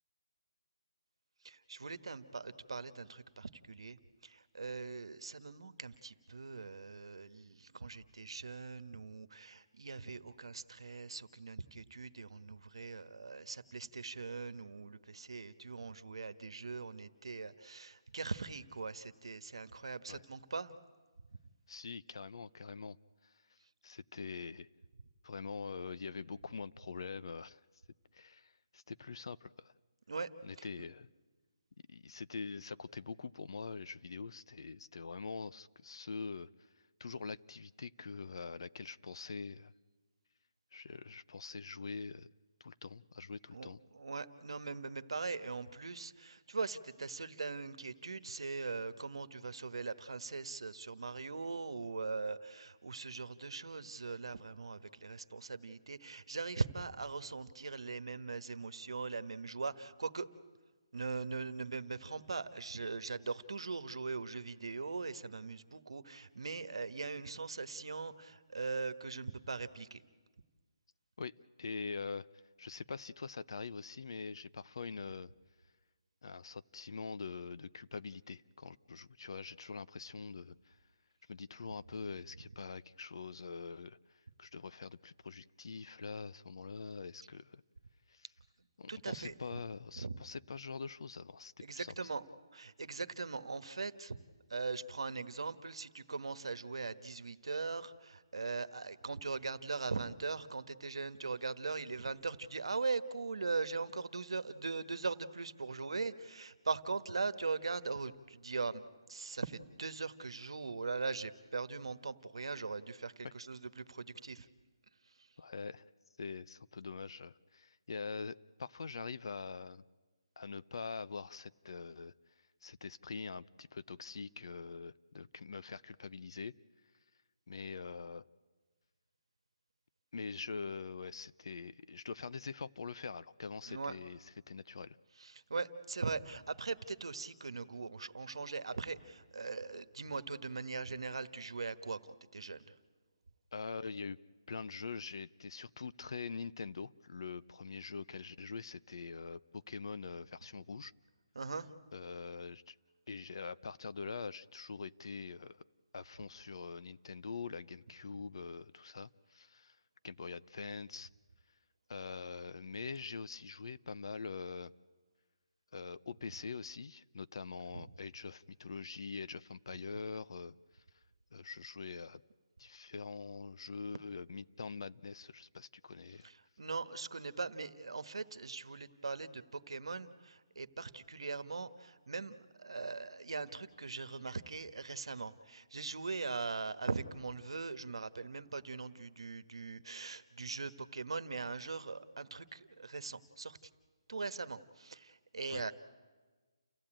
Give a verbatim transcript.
Je voulais t'im pa te parler d'un truc particulier. Heu, ça me manque un petit peu, heu, l quand j'étais jeune où il y avait aucun stress, aucune inquiétude et on ouvrait, heu, sa PlayStation ou le P C et tout, on jouait à des jeux, on était, heu, carefree quoi, c'était c'est incroyable. Ça Ouais. te manque pas? Si, carrément, carrément. C'était vraiment, heu, il y avait beaucoup moins de problèmes, heu, c'ét c'était plus simple, quoi. Ouais, On était, heu, i c'était ça comptait beaucoup pour moi, les jeux vidéo, c'était c'était vraiment ce que ce toujours l'activité que à laquelle je pensais, heu, je je pensais jouer, heu, tout le temps, à jouer tout le temps. o ouais, non mais mais mais pareil et en plus, tu vois, c'était ta seule inquiétude, c'est, heu, comment tu vas sauver la princesse sur Mario ou, heu, ou ce genre de choses. Là, vraiment, avec les responsabilités, j'arrive pas à ressentir les mêmes émotions, la même joie. Quoique, ne ne ne me méprends pas, je j'adore toujours jouer aux jeux vidéo et ça m'amuse beaucoup, mais, heu, il y a une sensation, heu, que je ne peux pas répliquer. Oui et heu, je sais pas si toi ça t'arrive aussi, mais j'ai parfois une, heu, un sentiment de de culpabilité quand je joue, tu vois? J'ai toujours l'impression de je me dis toujours un peu: «Est-ce qu'il y a pas quelque chose, heu, que je devrais faire de plus productif là, à ce moment-là? Est-ce que» on Tout on à pensait fait. pas on pensait pas ce genre de choses avant, c'était plus simple ça. Exactement, exactement. En fait, heu, je prends un exemple, si tu commences à jouer à dix-huit heures, heu, à quand tu regardes l'heure à vingt heures, quand tu étais jeune, tu regardes l'heure, il est vingt heures, tu dis: «Ah ouais, cool, heu, j'ai encore douze heures, deux 2 heures de plus pour jouer». Par contre, là, tu regardes, oh, tu te dis: «Ah, ça fait deux heures que je joue, oh là là, j'ai perdu mon temps pour rien, j'aurais dû faire Ouais, quelque chose de plus productif». ouais, c'est c'est un peu dommage, heu. Il y a parfois j'arrive à à ne pas avoir cette, heu, cet esprit un petit peu toxique, heu, de cu me faire culpabiliser, mais heu Mais je ouais, c'était je dois faire des efforts pour le faire, alors qu'avant Ouais. c'était c'était naturel. Ouais, c'est vrai. Après, peut-être aussi que nos goûts ont, ch- ont changé. Après, euh, dis-moi, toi, de manière générale, tu jouais à quoi quand tu étais jeune? Heu, il y a eu plein de jeux, j'étais surtout très Nintendo. Le premier jeu auquel j'ai joué, c'était, heu, Pokémon, heu, version rouge. Uhum. Heu, j et j'ai à partir de là, j'ai toujours été, heu, à fond sur, heu, Nintendo, la GameCube, heu, tout ça, Game Boy Advance. Heu, mais j'ai aussi joué pas mal, heu heu, au P C aussi, notamment Age of Mythology, Age of Empires. heu heu, je jouais à différents jeux, heu, Midtown Madness, je sais pas si tu connais? Non, je connais pas, mais en fait, je voulais te parler de Pokémon et particulièrement, même, euh, il y a un truc que j'ai remarqué récemment. J'ai joué à- avec mon neveu, je me rappelle même pas du nom du, du, du, du jeu Pokémon, mais un jeu, un truc récent, sorti tout récemment. Et Ouais.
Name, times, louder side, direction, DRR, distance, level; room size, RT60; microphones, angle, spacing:
voice 1, 1.4-20.8 30.1-30.3 43.5-60.3 60.9-70.0 88.9-89.6 90.0-90.1 91.6-92.2 92.5-94.2 94.5-108.8 109.1-114.5 133.7-134.0 135.2-142.6 151.3-151.7 176.2-193.6 194.1-195.7, right 4 dB, 75° right, 12 dB, 1.3 m, -40 dB
voice 2, 21.7-23.0 23.2-23.3 23.8-24.7 25.2-27.6 28.1-29.7 30.4-31.1 31.9-36.5 37.0-39.7 40.7-42.3 42.6-43.8 71.2-71.3 71.6-72.3 72.6-75.3 76.2-80.8 81.3-84.0 84.4-87.6 88.1-88.3 88.8-92.1 115.4-115.9 116.2-119.8 120.4-122.1 122.6-126.5 127.5-128.3 130.1-135.0 143.5-144.2 144.5-150.9 151.9-152.7 153.1-155.6 155.9-159.8 160.0-161.1 161.9-164.7 165.7-170.5 171.3-172.2 172.6-176.3 195.5-195.6, left 5 dB, 60° left, 16 dB, 0.7 m, -44 dB
29.5 x 15.0 x 9.0 m, 1.3 s
hypercardioid pair, 165°, 3 cm